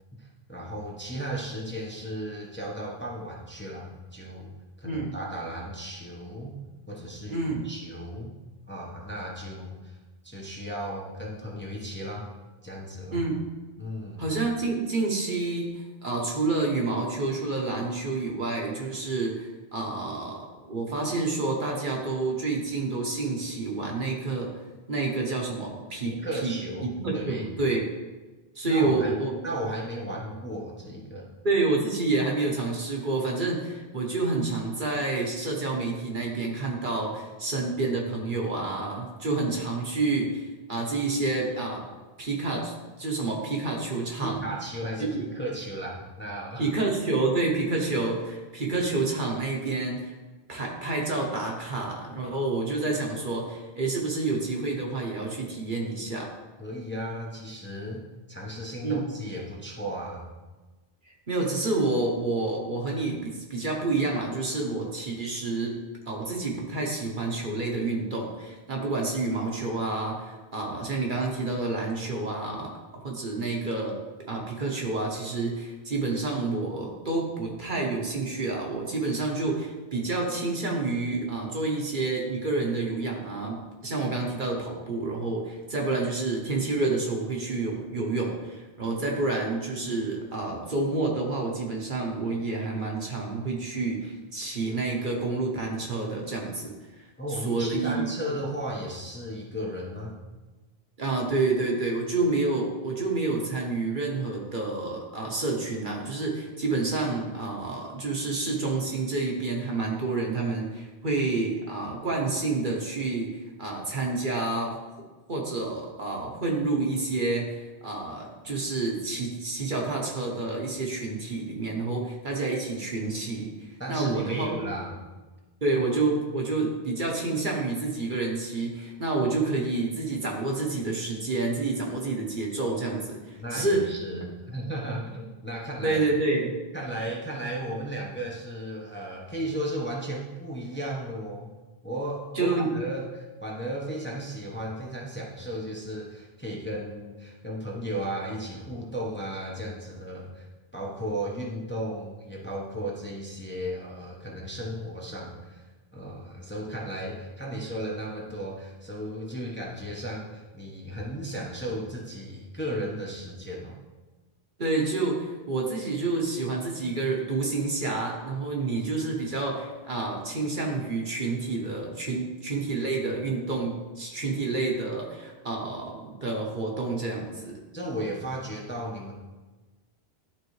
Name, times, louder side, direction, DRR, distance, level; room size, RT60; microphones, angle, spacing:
voice 1, 0.2-4.5 4.8-6.6 6.9-8.4 8.7-10.0 10.2-12.3 12.6-13.2 13.8-14.3 26.0-27.5 28.6-31.3 44.2-46.7 56.6-60.3 97.2-100.2 123.8-125.0 133.4-136.0 136.7-141.5 141.8-150.5 150.7-155.6 155.9-163.8 177.7-179.1, right 1 dB, 10° left, -4 dB, 0.9 m, -35 dB
voice 2, 7.3-7.7 13.1-13.4 14.2-24.5 24.9-27.8 28.5-29.4 31.4-41.9 42.2-44.5 45.1-45.3 46.6-50.1 50.5-56.3 58.8-59.0 61.3-65.8 66.1-72.7 73.0-74.0 74.3-98.1 101.0-114.8 115.3-123.5 123.9-124.7 125.6-134.2 135.8-136.5 142.3-142.8 164.6-177.6, right 3 dB, 50° right, -1 dB, 1.2 m, -29 dB
11.5 x 4.0 x 3.2 m, 1.2 s
omnidirectional pair, 1.1 m